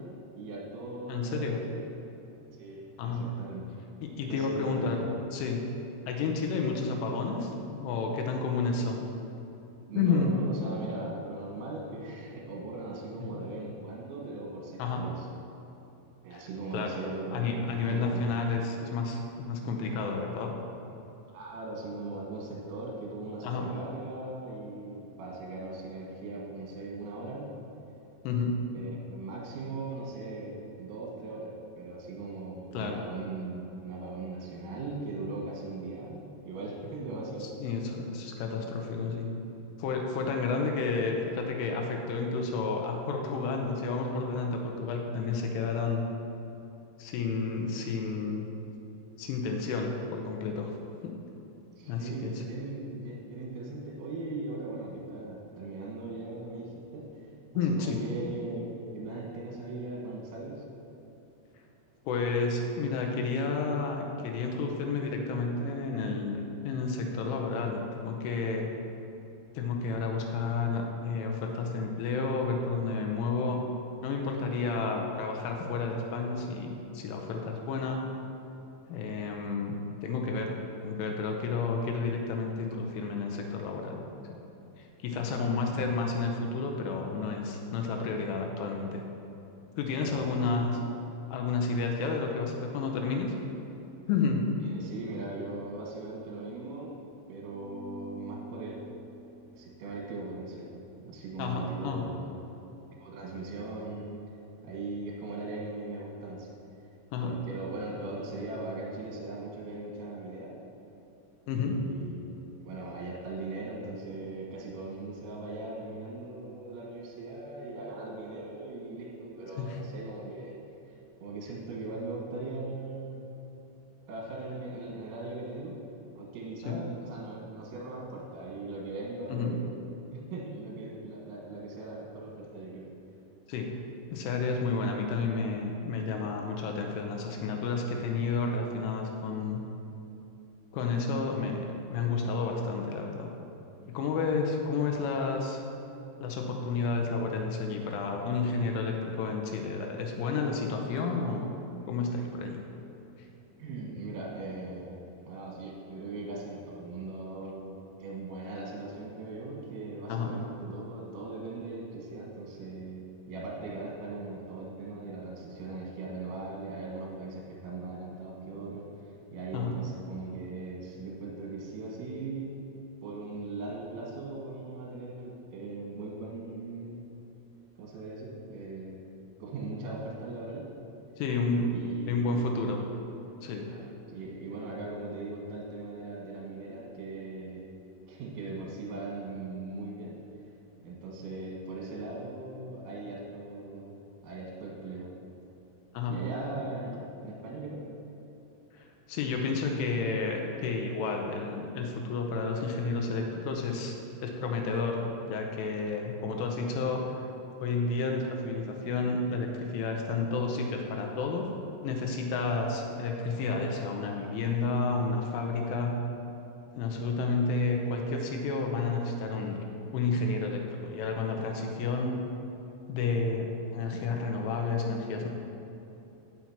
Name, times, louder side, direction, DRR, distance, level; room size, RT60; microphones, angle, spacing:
voice 1, 0.3-1.9 2.6-3.7 4.2-5.0 9.8-15.3 16.2-17.5 17.8-18.3 21.3-27.5 28.7-37.5 40.4-40.6 51.8-57.1 57.7-60.6 85.1-85.9 90.0-90.2 94.6-96.9 97.3-98.8 99.5-100.7 101.0-102.4 103.0-104.1 104.6-106.5 107.2-110.5 111.5-120.6 120.9-123.3 124.1-125.8 126.2-129.8 130.1-132.8 153.6-155.0 155.3-163.0 163.3-168.9 169.3-172.6 173.0-177.0 177.8-179.1 179.4-180.7 181.7-182.4 183.7-187.7 188.1-190.2 190.8-194.0 194.2-195.1 196.1-197.8, right 3 dB, 80° right, -3 dB, 4.0 m, -39 dB
voice 2, 1.1-1.6 3.0-3.2 4.0-5.1 5.3-5.6 6.1-9.1 9.9-10.3 14.8-15.0 16.3-16.4 16.7-17.0 17.3-20.5 23.4-23.7 28.2-28.5 32.7-33.0 37.6-39.3 39.8-46.0 47.0-48.5 49.2-50.7 51.0-51.1 51.9-52.4 57.5-58.0 62.1-68.7 69.5-73.6 74.0-78.0 78.9-84.4 84.8-89.0 89.8-90.8 91.3-93.3 94.1-94.5 101.4-102.0 107.1-107.3 111.5-111.8 119.6-119.8 126.7-126.8 129.3-129.6 133.5-133.7 134.1-139.6 140.7-143.3 143.9-145.6 146.2-151.5 151.9-152.6 160.1-160.3 169.5-169.7 181.2-181.7 182.1-182.8 183.4-183.7 195.9-196.2 198.7-207.2 207.6-211.5 211.8-216.0 216.7-219.6 219.9-222.1 222.9-225.3, left 4 dB, 85° left, 2 dB, 3.1 m, -31 dB
sound 1, 97.5-100.9, right 1 dB, 60° right, 3.4 m, -48 dB
16.5 x 6.0 x 2.9 m, 2.9 s
omnidirectional pair, 5.8 m